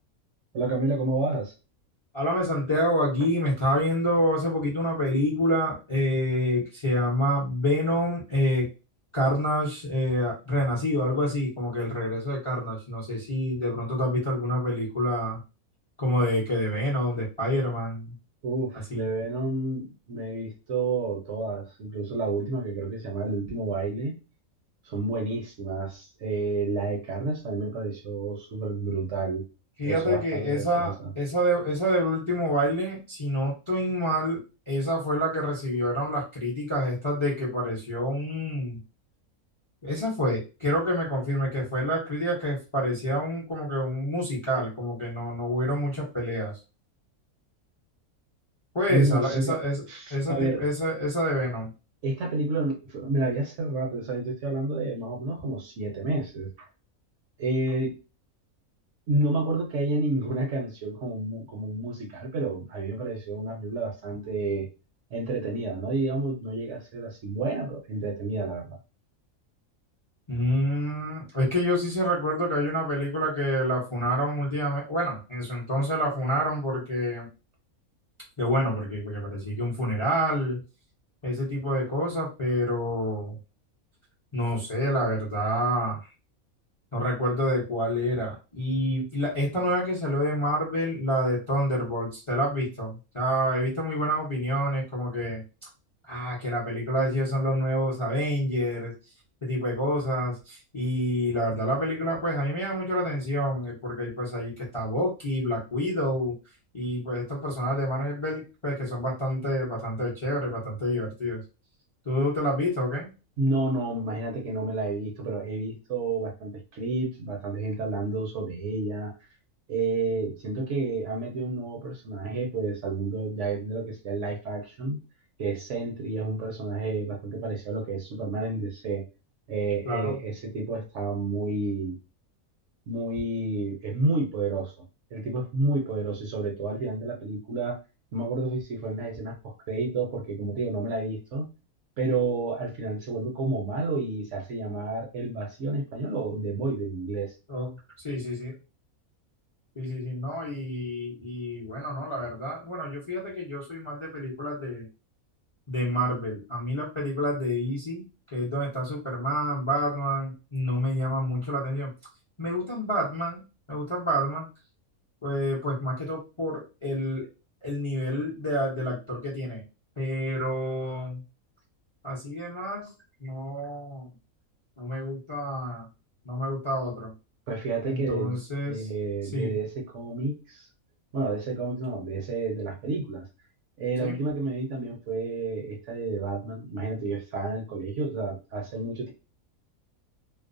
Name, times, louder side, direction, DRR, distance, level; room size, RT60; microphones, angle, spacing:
voice 1, 0.5-1.5 18.4-24.2 24.9-29.4 29.8-31.1 48.9-49.6 49.9-50.6 52.0-56.7 57.4-58.0 59.1-64.7 65.1-68.7 113.4-119.1 119.7-125.0 125.4-129.0 129.5-132.0 132.9-134.7 135.1-137.8 138.1-141.5 142.0-147.3 177.5-178.4 178.7-180.7 181.1-183.2 183.8-189.1, right 2 dB, 65° right, 1 dB, 0.9 m, -30 dB
voice 2, 2.1-8.7 9.1-15.4 16.0-18.2 18.9-19.1 29.8-34.4 34.7-38.8 39.8-46.5 48.7-49.8 50.1-51.7 70.3-77.3 78.4-80.6 81.2-83.4 84.3-86.1 86.9-95.4 96.1-98.9 99.4-106.4 106.7-111.4 112.0-113.1 129.8-130.2 147.5-148.5 149.8-154.9 155.7-161.9 162.4-164.5 165.2-167.3 167.6-169.7 170.0-171.2 172.0-172.9 173.2-174.1 174.8-175.9 176.2-177.1 177.8-178.9 179.3-179.6 184.0-184.2, equal, 35° left, -4 dB, 0.5 m, -28 dB
2.5 x 2.0 x 2.5 m, 0.30 s
omnidirectional pair, 1.5 m